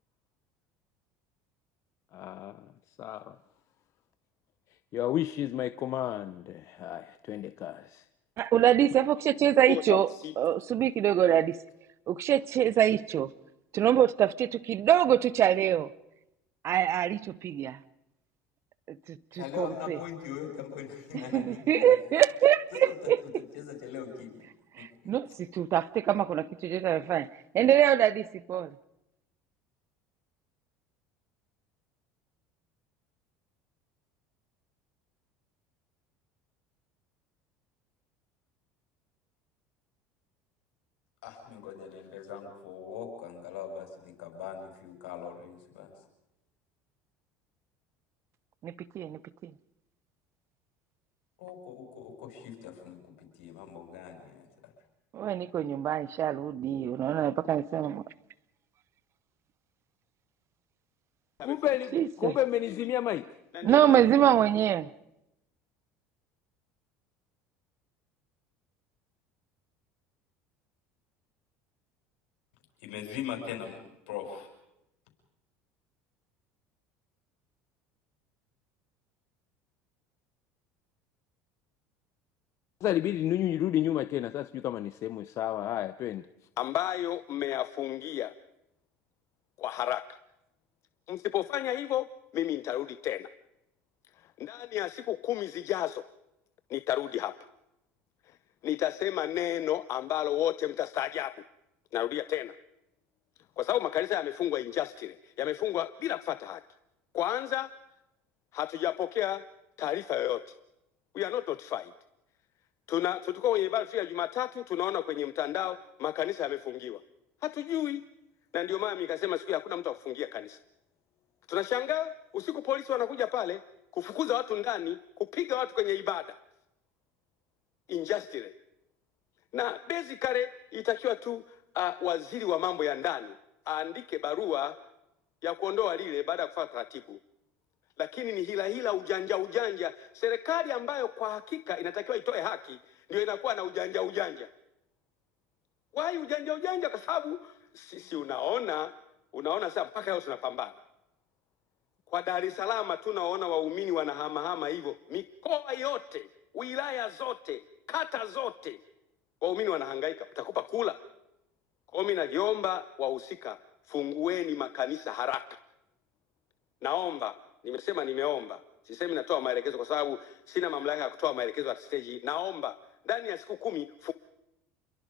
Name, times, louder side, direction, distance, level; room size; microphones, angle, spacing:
voice 1, 2.1-2.7 3.0-3.4 4.9-8.0 9.7-10.3 61.4-64.0 82.8-86.3 86.6-88.3 89.6-90.2 91.1-92.1 92.3-93.3 94.4-96.0 96.7-97.3 98.6-101.3 101.9-102.6 103.6-106.6 107.1-107.7 108.5-109.4 109.8-110.5 111.1-111.9 112.9-117.0 117.4-118.0 118.5-120.6 121.5-123.6 123.9-125.0 125.3-126.3 127.9-128.5 129.5-133.3 133.7-134.7 135.4-137.2 138.0-144.5 145.9-148.9 149.3-150.7 152.1-156.3 156.5-157.6 157.9-158.8 159.4-161.0 161.9-163.6 163.9-165.4 166.8-167.4 167.6-172.8 173.1-174.1, left 12 dB, 50° left, 0.7 m, -32 dB
voice 2, 8.4-10.1 10.4-11.6 12.1-13.3 13.7-15.9 16.6-17.8 18.9-20.0 21.3-23.2 24.8-27.3 27.5-28.7 48.6-49.5 55.2-58.0 61.9-62.3 63.6-64.9, right 10 dB, 45° right, 0.8 m, -25 dB
voice 3, 19.3-21.9 22.8-22.9 23.5-24.5 24.8-25.1 41.2-45.9 51.4-53.1 53.4-54.7 72.8-73.8 74.1-74.5, left 9 dB, 80° left, 6.2 m, -41 dB
28.0 x 22.5 x 5.2 m
supercardioid pair, 90°, 6 cm